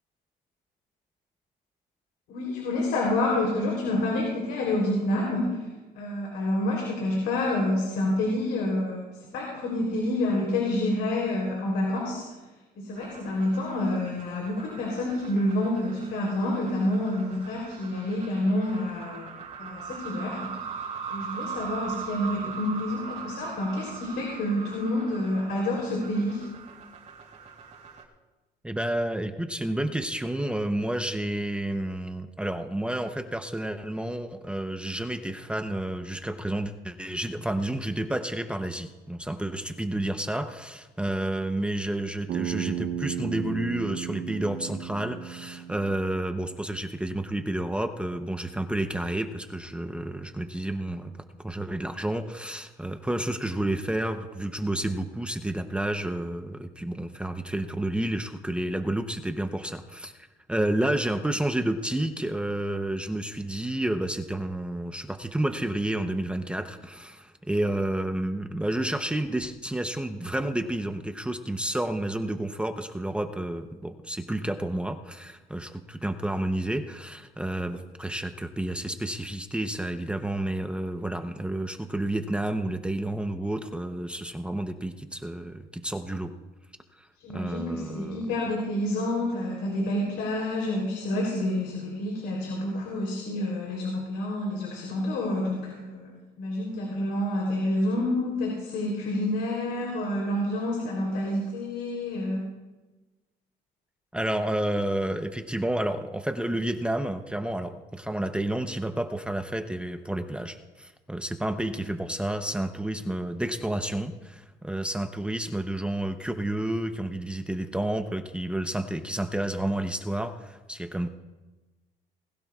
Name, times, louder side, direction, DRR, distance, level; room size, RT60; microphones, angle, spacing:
voice 1, 2.3-5.6 5.9-9.0 9.3-12.2 12.7-19.3 19.6-20.5 21.1-26.4 87.2-102.4, left 1 dB, 85° left, -2 dB, 3.4 m, -28 dB
sound 1, 13.0-28.0, right 6 dB, 45° right, 3.8 m, -41 dB
voice 2, 28.6-51.1 51.4-86.3 87.0-87.1 87.3-88.2 104.1-121.1, right 1 dB, 5° right, 7 dB, 0.7 m, -30 dB
Bass guitar, 42.3-46.6, right 9 dB, 65° right, 1.3 m, -34 dB
20.0 x 16.5 x 2.4 m, 1.2 s
cardioid pair, 110°, 17 cm